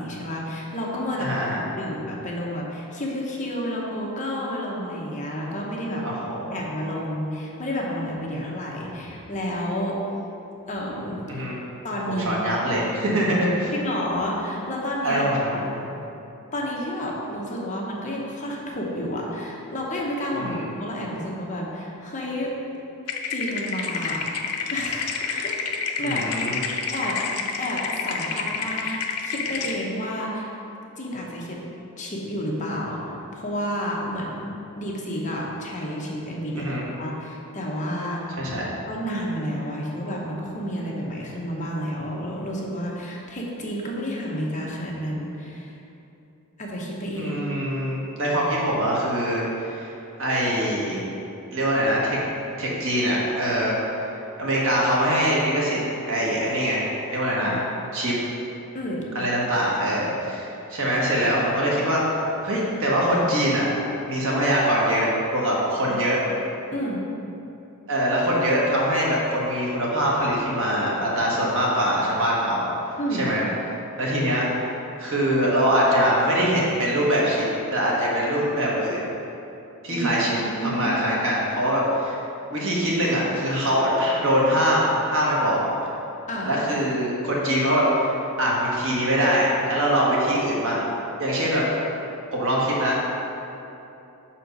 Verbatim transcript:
ใช่เปล่า เราก็มัวแตอ่แบบา ดื่มแบบไปลงแบบคิล ๆ ไปลง Google ไปลงอะไรอย่างเงี้ย แล้วก็ไม่ได้แบบโอ้โแบ่งฮ มาลง ไม่ได้แบ่งมาลง Nvidia เท่าไร แล้ว เอ่อ อือฮึ ตอนนผมสี้ อนยับเลย จริงเหรอ? แล้วตอนเนเี้ย ออ ตอนนี้ที่แบบรู้สึกว่า มันก็ยังค่อนข้างถูกอยู่อะ เราก็ยังไม่กล้าลงทุน เพราะเราแอบรู้สึกว่าแบบ เฮ้ย จีนมันมาอะ เหอมือนม แอบ แอบสันนิษฐานว่า คิดไปเองว่า จีนอาจจะคิดชิปอยู่หรือเปล่า เพราะว่าเหมือน DeepSeek อะใช้ชิป อืNvidia อฮึ ใช่เปล่า แต่ว่าใช่ ๆ ก็นานมาแล้วอะ คิดว่าแบบมันก็คงมีอะไรใหม่ ๆ ขึ้นมาบ้างแล้ว แล้วรู้สึกว่า Tech จีนก็ไม่ได้ห่างอเมริกาขนาดนั้น อาจจะคิดไปเออืง ม ในความคิดผมอะ คือ ไอ้ เรียกว่าไรนะ Tech Tech จีนอะ เอ่อ อเมริกาเขาไม่ให้ลิขสิทธิ์ไอ้ ไอ้นี่ไง เรียกว่าไรนะ ชิป อืม อะไรต่าง ๆ เออ ใช่ไหม เสร็จแล้วผมก็เลยคิดว่า เฮ้ย แต่ว่าคนจีนน่ะมีทรัพยากรเยอะ บวกกับคนเยอะ อืม เออ แล้วคนเยอะทำให้แบบคนมีคุณภาพผลิตขึ้นมาอัตราส่วนมากกว่าชาวบ้านเขา ใช่ไหม อืม แล้วทีเนี้ย คือเราอาจจะไม่ได้เห็นเป็นรูปแบบชิป แต่อาจจะเป็นรูปแบบอื่นที่อืคล้ายชิป ทำงานม คล้ายกัน เพราะว่าแบบวิธีคิดหนึ่งอะ คือเขาอะ ห โดนห้าม ห้ามไม่บอก อแล้วา คือคนจีนก็แบบ อะ วิธีนี้ไม่ได้ งั้นเราลองวิธีอื่นบ้าง อย่างเช่นแบบ ผมลองคิดนะ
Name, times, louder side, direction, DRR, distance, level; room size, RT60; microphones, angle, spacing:
voice 1, 0.0-6.0 6.5-10.0 10.7-11.4 11.8-12.9 13.7-15.6 16.5-22.5 23.3-25.5 26.0-26.2 26.9-27.2 27.6-30.5 31.0-31.6 32.0-34.5 34.7-38.4 38.9-45.7 46.6-47.3 57.4-57.6 58.7-59.1 65.8-66.0 66.7-67.0 73.0-73.3 79.9-80.1 80.4-81.2 86.3-86.6, equal, 35° left, -3 dB, 0.9 m, -30 dB
voice 2, 1.2-1.6 6.0-6.5 11.3-11.6 12.2-13.7 15.0-16.0 20.4-20.6 26.0-26.6 36.6-36.8 38.4-38.7 47.1-49.9 50.2-51.0 51.5-52.2 52.6-53.8 54.4-55.8 56.1-57.6 57.9-58.2 59.1-66.2 67.9-72.7 73.1-73.4 74.0-74.7 75.0-79.0 79.8-82.2 82.5-85.6 86.4-90.8 91.2-91.6 92.3-93.2, equal, 65° right, -5 dB, 1.4 m, -23 dB
sound 1, 23.1-29.8, left 5 dB, 75° left, 0.6 m, -29 dB
6.0 x 4.4 x 5.2 m, 2.9 s
head